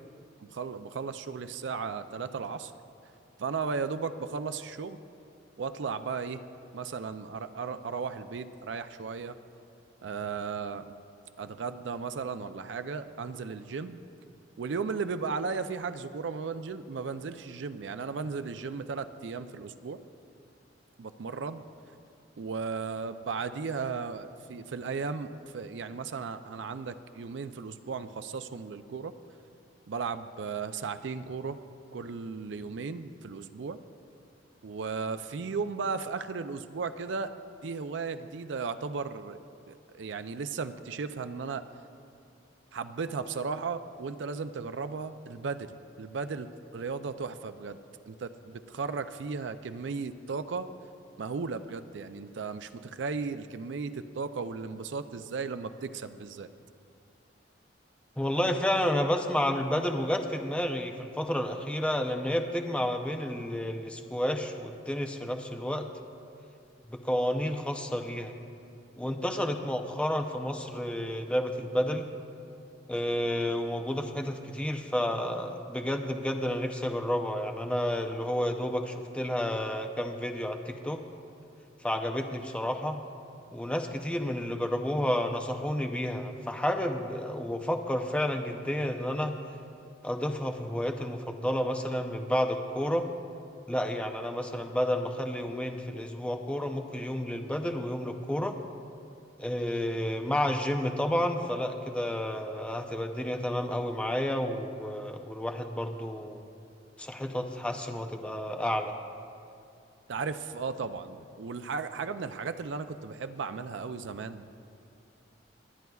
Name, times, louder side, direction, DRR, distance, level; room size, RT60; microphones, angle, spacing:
voice 1, 0.4-2.7 3.4-5.0 5.6-6.4 6.7-9.4 10.0-10.9 11.4-14.0 14.6-20.0 21.0-21.6 22.4-29.1 29.9-31.6 31.9-33.8 34.6-37.3 37.6-39.4 39.7-41.6 42.7-47.8 48.1-50.7 51.2-56.5 110.1-114.5, right 5 dB, 70° right, 10 dB, 0.4 m, -35 dB
voice 2, 58.2-65.9 66.9-68.3 69.0-72.1 72.9-81.0 81.8-83.0 83.5-89.3 90.0-93.1 93.7-98.6 99.4-106.4 107.0-108.9, equal, 5° left, 4 dB, 0.5 m, -30 dB
27.5 x 9.3 x 2.3 m, 2.5 s
head